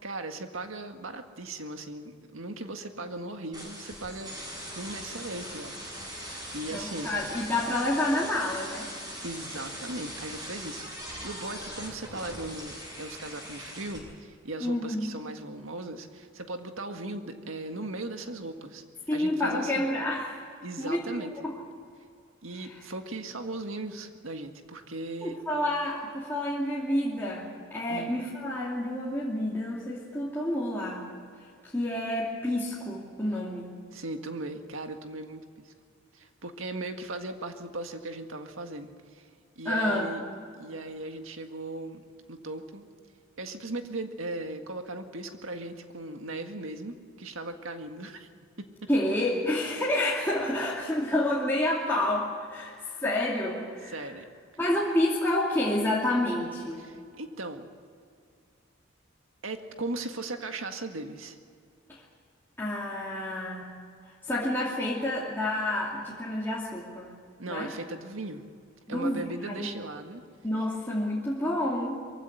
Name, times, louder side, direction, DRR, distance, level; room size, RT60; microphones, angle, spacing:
voice 1, 0.0-5.8 6.5-7.2 9.2-18.8 19.1-19.9 20.6-21.3 22.4-25.4 27.9-28.1 33.9-35.4 36.1-39.3 39.6-40.2 40.6-42.0 42.3-42.9 43.4-48.3 48.6-48.7 53.9-54.3 56.8-57.7 59.4-61.4 67.4-68.4 68.9-70.2, right 2 dB, 75° right, 6 dB, 1.8 m, -38 dB
sound 1, 3.5-14.0, equal, 20° right, 6.7 m, -41 dB
voice 2, 6.7-8.9 14.6-15.1 19.1-20.4 20.8-21.0 21.4-21.5 22.6-22.8 25.2-31.0 31.7-33.7 39.6-40.1 48.9-54.0 54.6-56.8 61.9-62.0 62.6-63.7 64.3-67.1 67.5-67.7 68.9-69.7 70.4-72.0, left 1 dB, 10° left, -6 dB, 2.6 m, -29 dB
23.0 x 16.0 x 9.9 m, 2.2 s
head